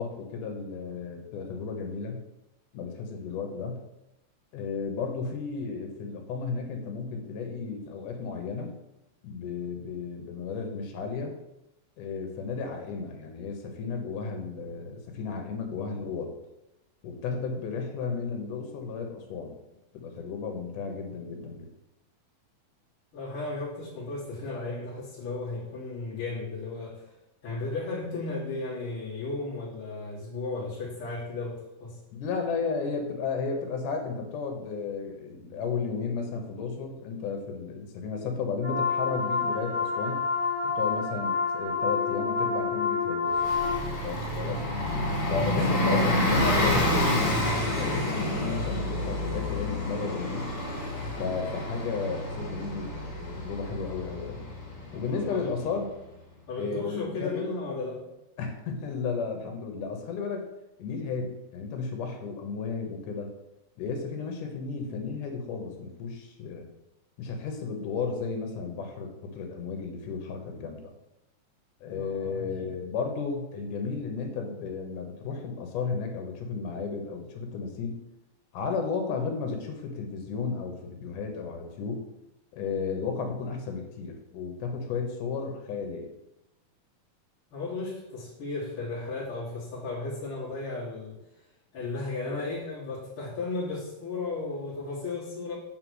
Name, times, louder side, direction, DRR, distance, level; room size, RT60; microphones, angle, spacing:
voice 1, 0.0-2.2 2.7-3.8 4.5-8.8 9.2-11.4 12.0-16.3 17.0-19.6 19.9-21.7 32.1-40.3 40.6-43.5 44.0-44.6 45.3-50.5 51.2-54.4 54.9-55.9 56.6-57.5 58.4-60.5 60.8-63.3 63.8-66.7 67.2-70.9 71.8-78.0 78.5-82.0 82.5-86.1, left 5 dB, 80° left, 4 dB, 2.7 m, -33 dB
voice 2, 23.1-27.0 27.4-31.9 45.3-46.1 55.1-55.5 56.5-58.0 71.9-72.7 87.5-91.2 91.7-95.6, left 3 dB, 45° left, -8 dB, 2.5 m, -35 dB
sound 1, 38.6-43.7, left 5 dB, 5° right, 1.8 m, -28 dB
Bus, 43.3-55.6, left 1 dB, 65° left, 3.0 m, -29 dB
7.6 x 4.0 x 6.3 m, 0.90 s
omnidirectional pair, 3.6 m